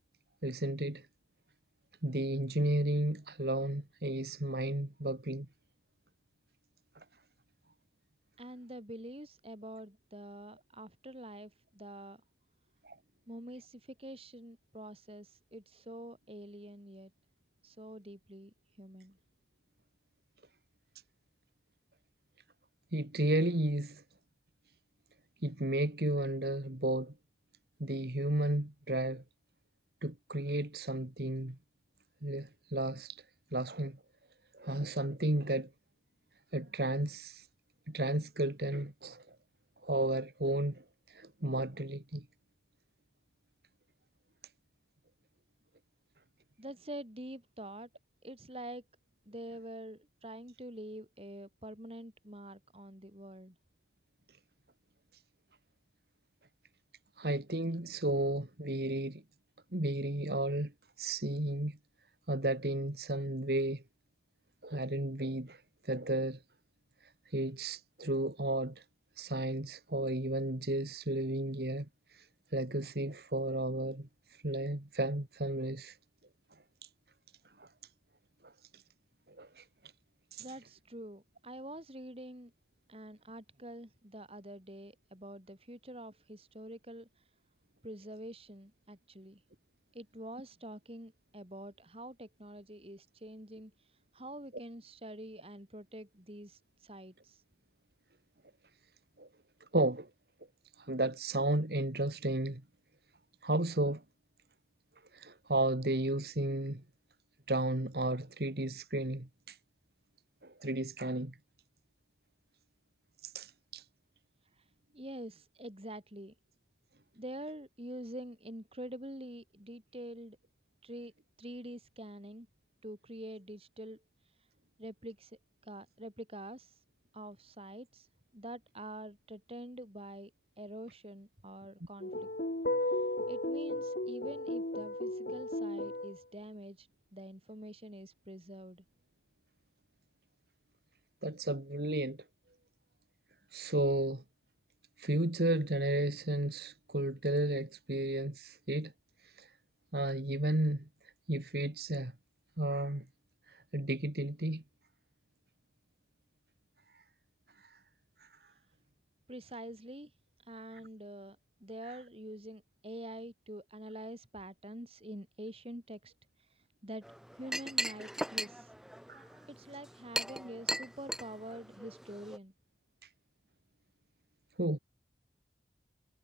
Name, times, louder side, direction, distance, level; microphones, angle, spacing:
voice 1, 0.4-1.1 2.0-5.5 7.0-7.1 12.8-13.0 22.9-24.0 25.4-27.1 27.8-29.2 30.0-31.6 32.2-33.2 33.5-34.0 34.5-35.7 36.5-37.5 37.9-39.4 39.8-42.3 57.2-59.2 59.7-60.7 61.0-61.8 62.3-63.8 64.6-66.4 67.0-68.8 69.2-76.0 76.8-76.9 77.6-77.7 78.4-78.8 79.3-79.6 80.3-80.5 99.2-99.3 99.7-100.1 100.8-102.6 103.4-104.0 105.1-106.8 107.5-109.6 110.4-111.4 113.2-113.9 141.2-142.2 143.5-144.2 145.0-148.9 149.2-149.5 149.9-150.9 151.3-152.1 152.6-153.1 153.5-154.6 156.9-157.0 157.6-157.8 158.2-158.5 169.1-169.3 173.0-173.1 174.6-174.8, right 1 dB, 65° right, 2.1 m, -33 dB
voice 2, 8.4-12.2 13.3-17.1 17.6-19.2 46.6-47.9 48.2-48.8 49.2-53.6 80.4-82.5 82.9-87.1 87.8-89.4 89.9-93.7 94.1-97.4 114.9-116.3 117.1-120.4 120.8-121.1 121.4-122.5 122.8-124.0 124.8-125.3 125.6-126.7 127.1-128.1 128.3-130.3 130.6-132.1 133.3-138.8 159.3-160.1 160.4-166.1 166.8-167.0 167.4-168.7 169.5-172.5, right 1 dB, 35° right, 4.7 m, -46 dB
sound 1, 132.0-136.2, left 1 dB, 55° left, 2.4 m, -35 dB
Chink clink, 167.0-172.4, right 1 dB, 5° right, 0.5 m, -38 dB
head